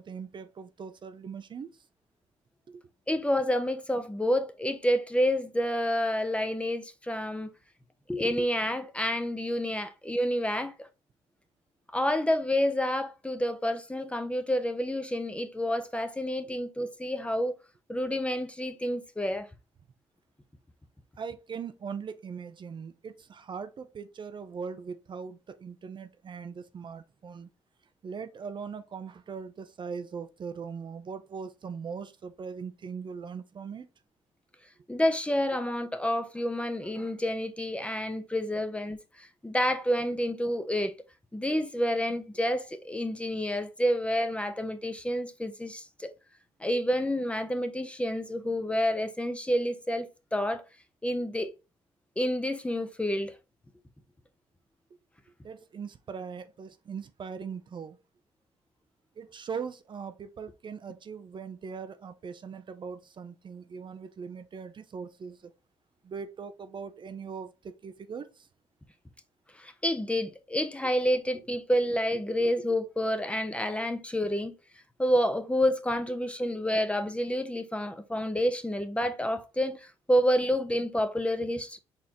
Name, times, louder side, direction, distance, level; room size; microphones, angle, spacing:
voice 1, 0.0-1.7 2.7-2.8 16.5-16.6 21.2-27.5 28.0-33.9 55.4-58.0 59.2-65.5 66.0-68.5, right 6 dB, 40° right, 0.5 m, -40 dB
voice 2, 3.1-7.5 8.1-10.9 11.9-17.5 17.9-19.5 34.9-41.0 41.3-46.1 46.6-50.6 51.0-51.5 52.2-53.4 69.5-74.5 75.0-81.8, equal, 10° left, 0.7 m, -29 dB
4.1 x 3.5 x 2.8 m
supercardioid pair, 70°, 12 cm